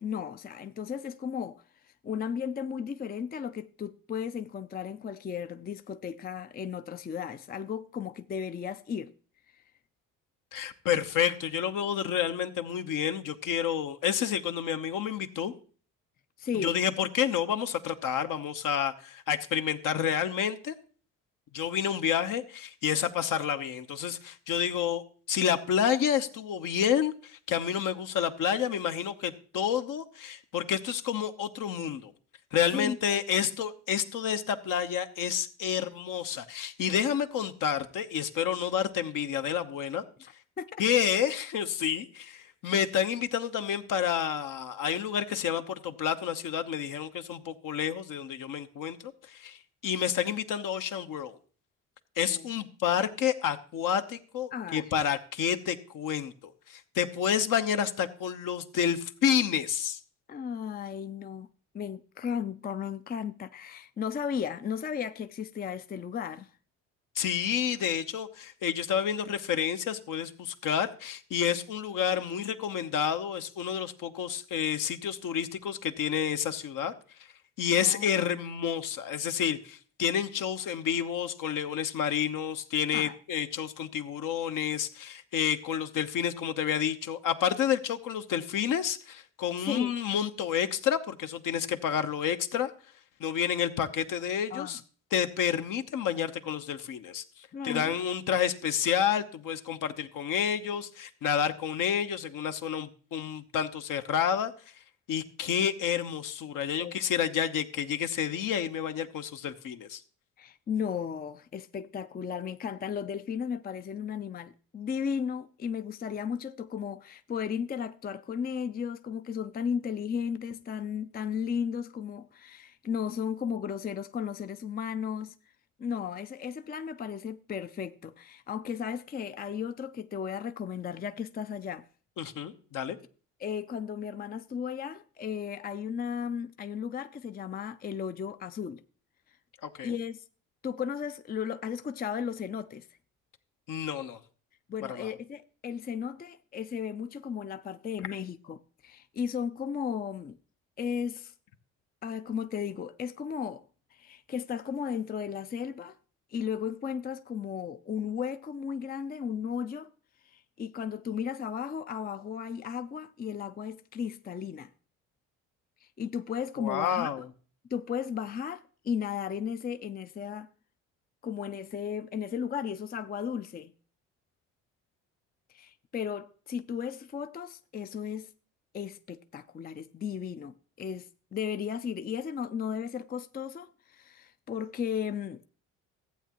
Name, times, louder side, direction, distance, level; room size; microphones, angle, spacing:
voice 1, 0.0-9.1 16.4-16.8 32.7-33.0 40.6-40.8 52.2-52.5 54.5-54.9 60.3-61.5 61.7-66.5 77.8-78.1 82.9-83.2 89.6-89.9 94.5-94.8 97.5-98.0 106.8-107.0 110.4-125.3 125.8-131.8 133.4-138.8 139.8-140.2 140.6-142.9 144.7-150.4 150.8-151.3 152.0-153.6 153.9-156.0 156.3-159.9 160.3-164.7 166.0-167.1 167.7-170.5 171.2-173.7 175.5-178.3 178.7-185.5, left 7 dB, 25° left, 0.5 m, -35 dB
voice 2, 10.5-15.5 16.6-20.7 21.5-25.0 25.3-32.1 32.5-40.0 40.8-49.6 49.8-51.4 52.2-60.0 67.2-76.9 77.6-92.7 93.2-94.8 95.1-97.2 97.6-104.5 105.1-110.0 132.2-133.0 139.8-140.0 143.7-144.2 144.9-145.1 166.6-167.3, left 9 dB, 65° left, 1.0 m, -29 dB
14.5 x 8.2 x 3.0 m
hypercardioid pair, 60°, 35 cm